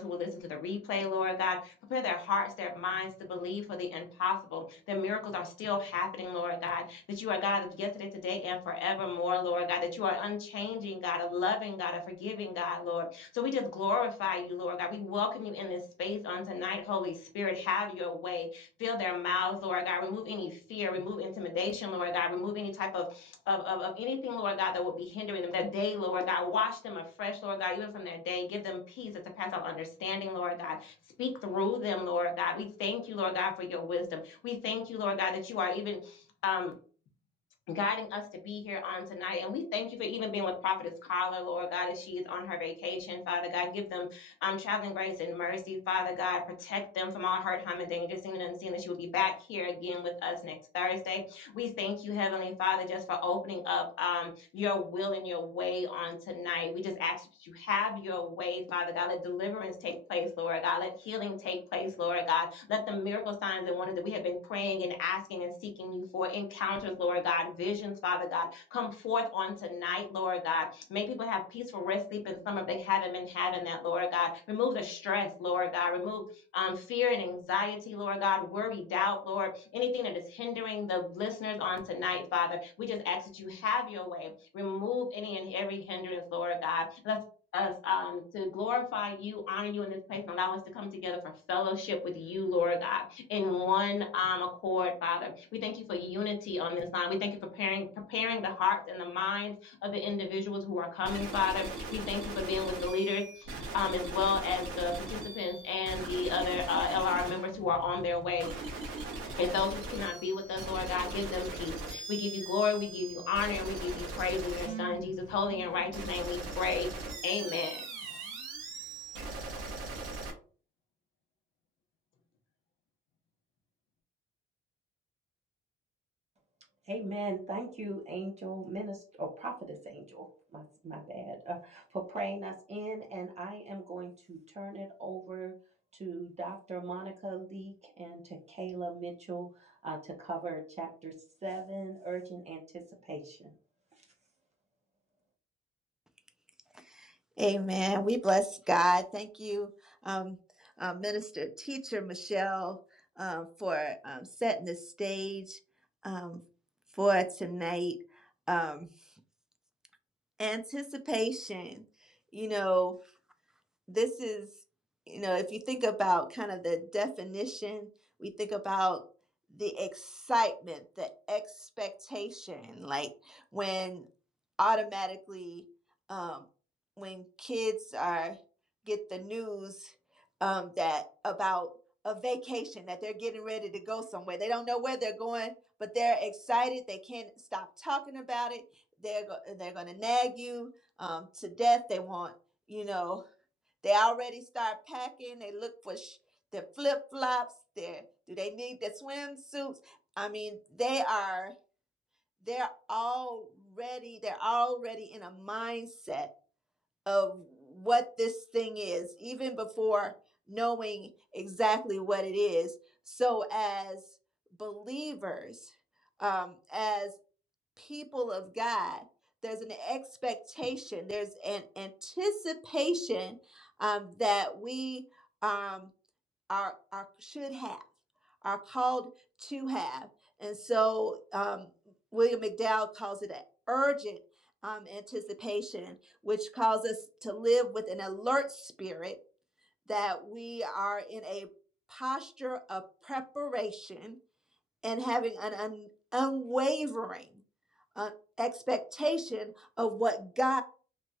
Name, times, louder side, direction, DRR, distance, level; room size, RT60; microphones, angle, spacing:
voice 1, 0.0-36.7 37.7-76.2 76.5-87.2 87.5-91.2 91.5-108.5 109.4-117.8, left 5 dB, 85° left, 4 dB, 0.8 m, -33 dB
sound 1, 101.0-120.3, right 3 dB, 90° right, 0.9 m, -40 dB
voice 2, 126.8-135.5 135.9-141.1 141.4-143.5, right 2 dB, 35° right, -1 dB, 0.8 m, -40 dB
voice 3, 147.4-150.4 150.8-152.8 153.2-155.6 156.0-156.4 157.0-158.0 158.5-158.9 160.4-161.8 162.3-163.0 163.9-164.5 165.1-167.9 168.2-169.0 169.5-174.0 174.6-175.6 176.1-176.4 177.0-178.4 178.9-179.9 180.4-181.7 182.0-185.5 185.8-188.6 189.0-190.7 191.0-192.3 192.7-193.2 193.8-196.2 196.5-197.5 197.8-198.0 198.3-201.5 202.5-206.3 207.1-210.1 210.5-212.7 213.1-214.0 214.6-215.7 216.2-217.1 217.8-219.0 219.4-225.0 225.4-225.9 226.5-227.8 228.4-229.1 229.4-230.1 230.4-231.7 232.1-234.2 234.6-236.0 236.2-239.2 239.9-241.5 241.9-244.2 244.8-247.3 248.0-248.1 248.4-250.6, equal, 5° right, 8 dB, 0.4 m, -33 dB
3.0 x 2.5 x 2.3 m, 0.38 s
cardioid pair, 90°, 20 cm